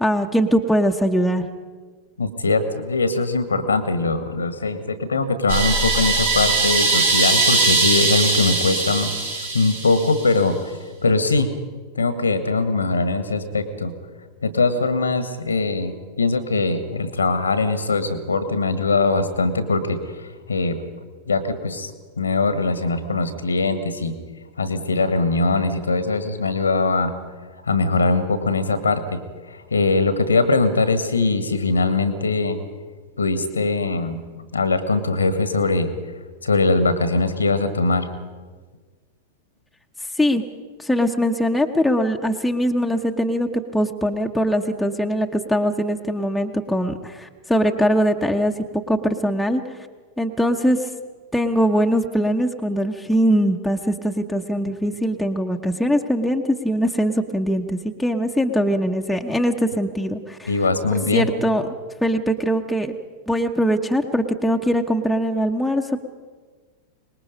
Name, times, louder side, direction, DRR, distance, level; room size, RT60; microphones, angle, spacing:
voice 1, 0.0-1.4 40.2-40.4 40.8-49.6 50.2-50.8 51.3-60.5 61.1-61.7 62.0-62.9 63.3-66.0, equal, ahead, 1 dB, 1.1 m, -21 dB
voice 2, 2.2-10.5 11.0-11.5 12.0-13.9 14.4-15.9 16.2-20.0 20.5-20.8 21.3-21.9 22.2-24.2 24.6-27.1 27.6-29.2 29.7-32.6 33.2-34.2 34.5-35.9 36.4-38.1 60.5-61.3, left 3 dB, 75° left, 12 dB, 1.6 m, -21 dB
sound 1, 5.5-10.3, right 3 dB, 75° right, 4.8 m, -20 dB
24.0 x 20.0 x 5.3 m, 1.5 s
figure-of-eight pair, 90°, 0 cm